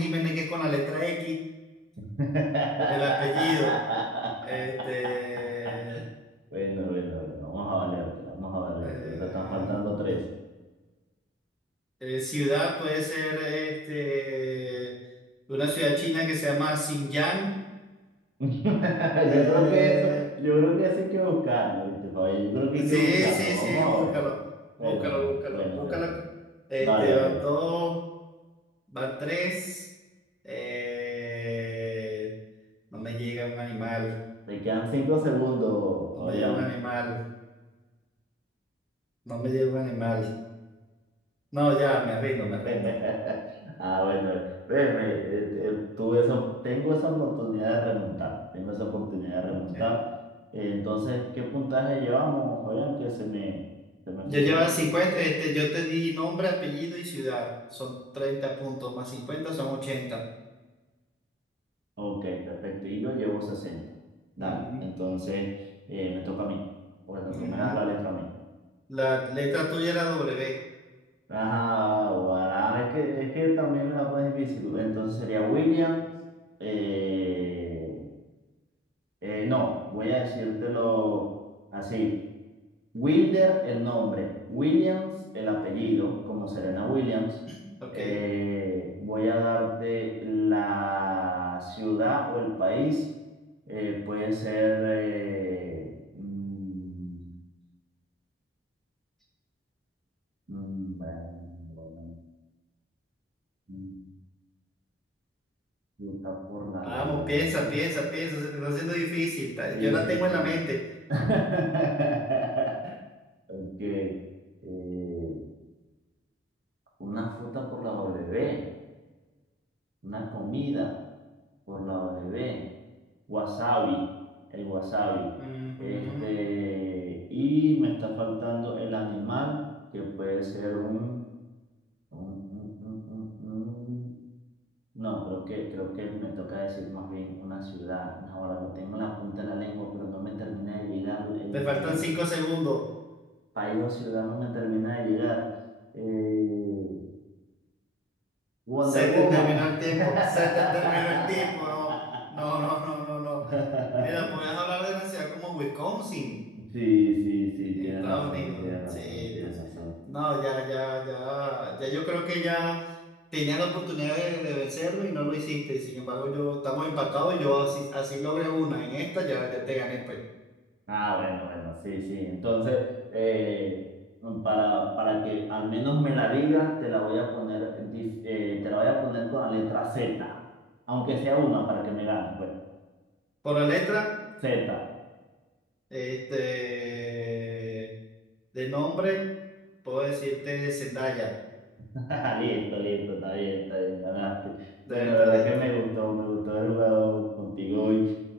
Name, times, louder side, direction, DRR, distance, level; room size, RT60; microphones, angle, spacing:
voice 1, 0.0-1.4 2.9-3.7 4.4-6.0 8.8-10.1 12.0-14.9 15.5-17.5 19.3-20.2 22.8-24.3 24.8-26.2 26.7-28.0 28.9-29.9 30.4-32.3 32.9-34.2 36.1-37.2 39.3-40.3 41.5-42.9 49.4-49.8 54.2-60.2 64.4-64.8 67.3-67.8 68.9-70.6 87.8-88.2 106.8-110.8 125.4-126.3 141.5-142.9 148.9-150.0 150.3-151.9 152.3-153.4 154.0-156.4 157.8-159.5 160.0-162.9 163.3-170.2 183.4-184.1 185.9-187.9 188.5-189.2 189.8-191.3 194.9-195.4, equal, ahead, -7 dB, 0.9 m, -29 dB
voice 2, 2.2-5.1 5.6-6.0 6.5-10.2 18.4-24.3 24.8-26.2 26.8-27.5 34.5-36.6 42.6-50.1 50.5-53.6 54.1-54.6 62.0-63.8 64.4-65.5 65.9-66.6 67.1-68.3 71.3-76.1 76.6-78.1 79.2-81.3 81.7-82.1 82.9-87.4 87.9-93.0 93.7-97.3 100.5-102.2 103.7-103.9 106.0-107.7 109.7-110.5 111.1-113.0 113.5-114.2 114.6-115.5 117.0-118.6 120.0-121.0 121.7-122.6 123.3-124.0 124.5-125.3 125.8-129.6 129.9-131.2 132.1-134.1 134.9-142.0 143.5-145.5 145.9-147.0 148.7-149.7 150.0-152.2 153.5-154.4 156.7-159.9 170.9-173.8 174.2-180.4 180.9-182.5 184.4-184.9 191.9-198.1, equal, 60° right, -1 dB, 0.8 m, -28 dB
6.2 x 2.8 x 2.7 m, 1.1 s
head